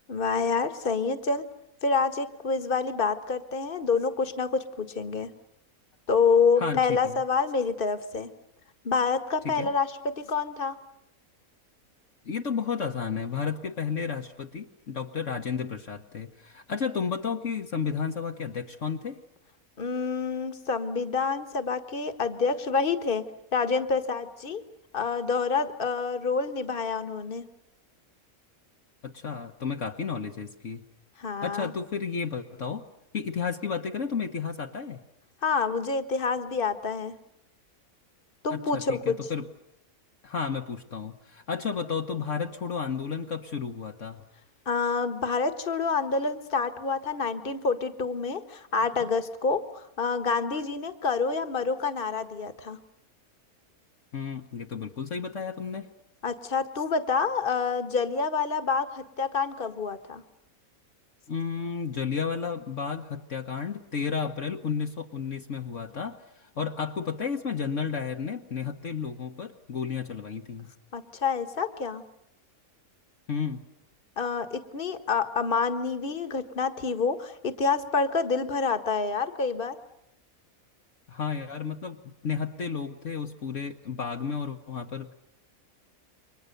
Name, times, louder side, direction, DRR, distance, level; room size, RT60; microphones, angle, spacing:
voice 1, 0.1-1.5 1.8-5.3 6.1-8.3 8.8-10.8 19.8-24.6 24.9-27.5 31.2-31.7 35.4-37.2 38.4-39.3 44.6-52.8 56.2-60.2 70.9-72.0 74.2-79.8, left 5 dB, 40° left, 10 dB, 1.7 m, -27 dB
voice 2, 6.6-7.2 9.4-9.7 12.2-19.2 29.0-30.8 31.4-32.8 33.1-35.0 38.5-39.5 40.2-44.2 54.1-55.9 61.3-70.7 73.3-73.6 81.1-85.1, left 6 dB, 55° left, 3 dB, 1.6 m, -32 dB
29.5 x 24.5 x 6.8 m, 0.83 s
omnidirectional pair, 1.5 m